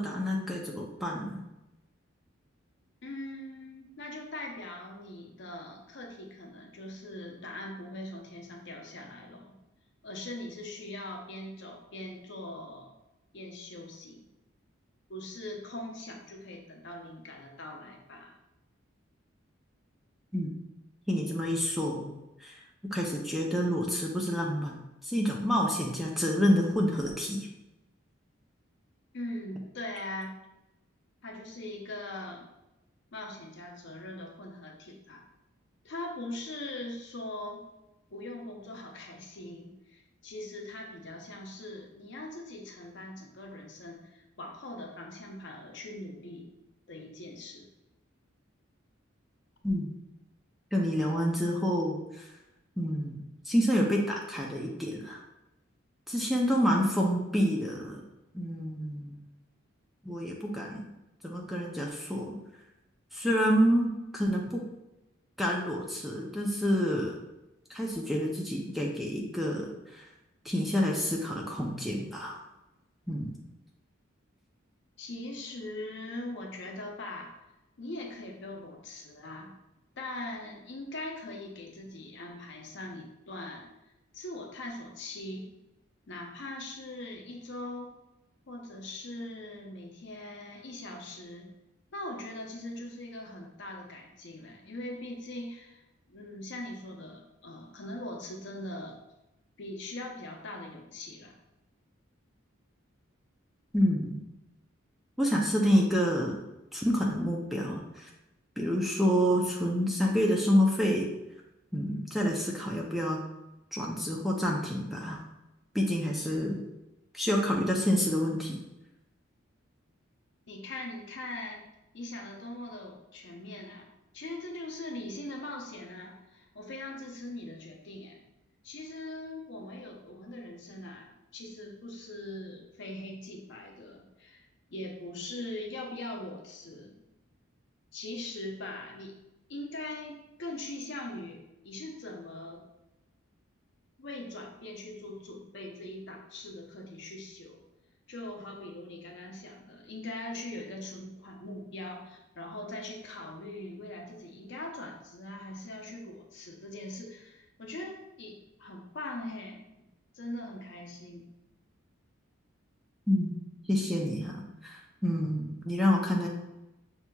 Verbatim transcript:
打那该怎么办呢？嗯，那就代表你的课题可能就是答案不会从天上掉下来咯，而是你是需要边走边做边休息，不是空想就可以等到灵感的到来吧？嗯，听你这么一说，我开始觉得裸辞不是浪漫，是一种冒险加责任的混合体。嗯，对啊，它就是一个冒险加责任的混合体吧。它不是说不用工作好开心，其实它比较像是你要自己承担整个人生往后的方向盘而去努力的一件事。嗯，跟你聊完之后，嗯，心上有被打开了一点啦。之前都蛮封闭的，嗯，我也不敢怎么跟人家说。虽然可能不甘裸辞，但是开始觉得自己应该给一个停下来思考的空间吧。嗯其实我觉得吧，你也可以不用裸辞啊，但应该可以给自己安排上一段自我探索期，哪怕是一周，或者是每天一小时，那我觉得其实就是一个很大的改进嘞，因为毕竟，嗯，像你说的，呃，可能裸辞真的比需要比较大的勇气啦。嗯，我想设定一个存款的目标，比如说存三个月的生活费，嗯，再来思考要不要转职或暂停吧。毕竟还是需要考虑到现实的问题。你看，你看，你想的多么的全面啊！其实这就是理性的冒险啊！我非常支持你的决定哎。其实我们有我们的人生啊，其实不是非黑即白的，也不是要不要裸辞。其实吧，你应该更趋向于你是怎么为转变去做准备这一档次的课题去修。就好比如你刚刚想的，应该要去有一个存款目标，然后再去考虑未来自己应该要转职啊，还是要去裸辞这件事。我觉得你很棒嘿，真的很开心。嗯，谢谢你哈。嗯，你让我看待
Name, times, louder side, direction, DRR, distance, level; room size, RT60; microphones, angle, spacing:
voice 1, 0.0-1.4 20.3-20.6 21.1-22.1 22.4-22.6 22.9-27.5 49.6-49.9 50.7-52.3 52.8-53.2 53.4-55.2 56.1-58.0 58.3-59.2 60.0-60.8 61.2-62.4 63.1-64.6 65.4-67.2 67.7-70.1 70.4-72.4 73.1-73.3 103.7-104.2 105.2-106.4 106.7-108.1 108.6-111.1 111.7-113.2 113.7-115.2 115.7-116.6 117.1-118.6 163.1-163.3 163.7-166.3, equal, ahead, -2 dB, 0.4 m, -28 dB
voice 2, 3.0-9.6 10.0-12.9 13.3-14.3 15.1-18.3 29.1-30.4 31.2-32.5 33.1-35.2 35.8-37.6 38.1-46.5 46.9-47.7 75.0-77.3 77.8-79.5 80.0-83.7 84.1-85.5 86.1-87.9 88.5-91.5 91.9-95.8 96.1-99.0 99.6-101.4 120.5-121.6 121.9-123.9 124.1-128.2 128.6-137.0 137.9-139.2 139.5-142.6 144.0-147.6 148.1-159.7 160.1-161.3, left 1 dB, 55° left, 1 dB, 0.6 m, -41 dB
5.9 x 2.7 x 2.2 m, 0.94 s
head